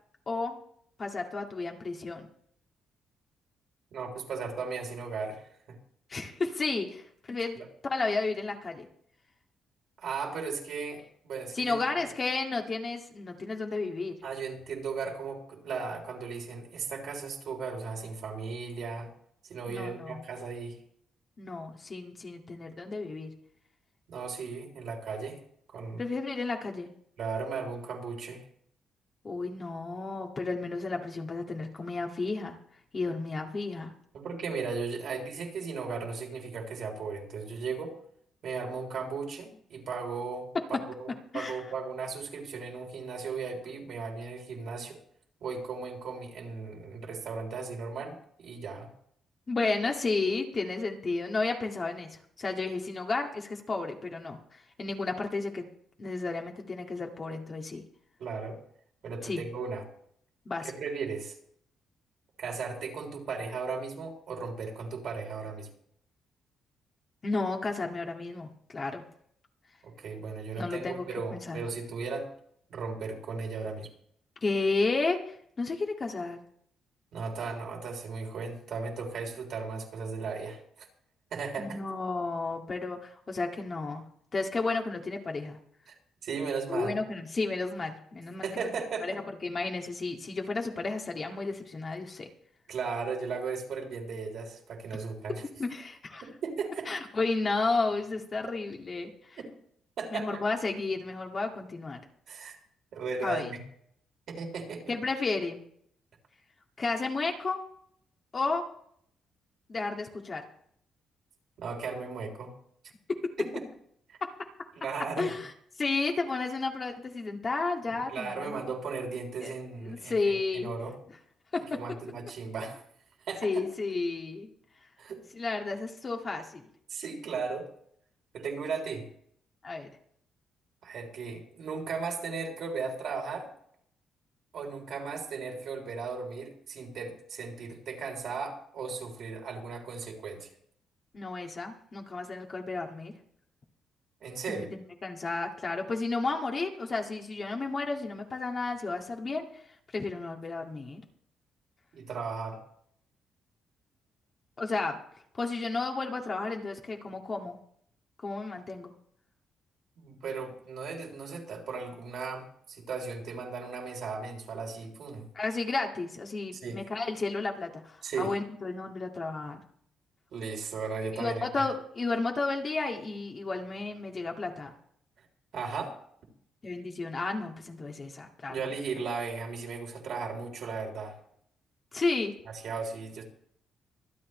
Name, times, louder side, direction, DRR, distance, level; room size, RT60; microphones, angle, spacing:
voice 1, 0.3-0.6 1.0-2.3 6.1-7.6 7.8-8.9 11.5-14.2 19.7-20.2 21.4-23.3 26.0-26.9 29.2-32.6 32.9-33.9 41.3-41.6 49.5-55.7 56.0-57.8 59.2-59.4 60.5-60.7 67.2-69.0 70.5-71.1 71.3-71.6 74.4-76.4 81.6-84.0 84.3-85.6 86.7-88.7 89.0-92.3 95.6-96.3 96.9-99.4 100.1-102.0 103.2-103.5 104.9-105.6 106.8-107.6 108.3-108.6 109.7-110.4 113.2-113.3 114.2-114.3 115.2-115.5 115.8-118.6 119.4-119.5 119.8-120.7 121.5-121.6 123.4-124.5 125.3-126.7 129.6-129.9 141.1-143.1 144.5-149.5 149.9-151.0 154.6-155.0 155.4-157.6 158.2-158.9 165.3-169.6 171.2-174.7 176.6-178.6 181.9-182.3, left 3 dB, 35° left, 2 dB, 2.1 m, -32 dB
voice 2, 3.9-5.5 7.6-7.7 10.0-12.0 14.2-19.1 19.5-20.8 24.1-25.4 25.7-26.0 27.2-28.4 34.1-38.0 38.4-40.5 41.0-41.1 41.3-45.0 45.4-48.9 58.2-58.6 59.0-59.8 60.6-61.3 62.4-65.7 69.8-72.3 72.7-73.9 77.1-80.9 81.3-81.8 86.2-87.0 88.4-89.1 92.7-95.4 96.2-96.9 99.4-99.5 100.0-100.5 102.3-102.6 102.9-103.6 104.3-104.9 111.6-112.5 114.1-114.2 114.8-115.4 118.1-121.0 121.7-122.8 123.3-123.7 125.0-125.2 126.9-127.7 128.3-129.1 130.8-133.5 134.5-140.5 144.2-144.7 151.9-152.6 160.0-165.3 166.5-166.8 168.0-168.3 170.3-171.7 175.5-176.0 178.5-181.1 182.5-183.2, right 4 dB, 65° right, 0 dB, 3.7 m, -36 dB
25.0 x 8.7 x 3.3 m, 0.66 s
cardioid pair, 90°, 0 cm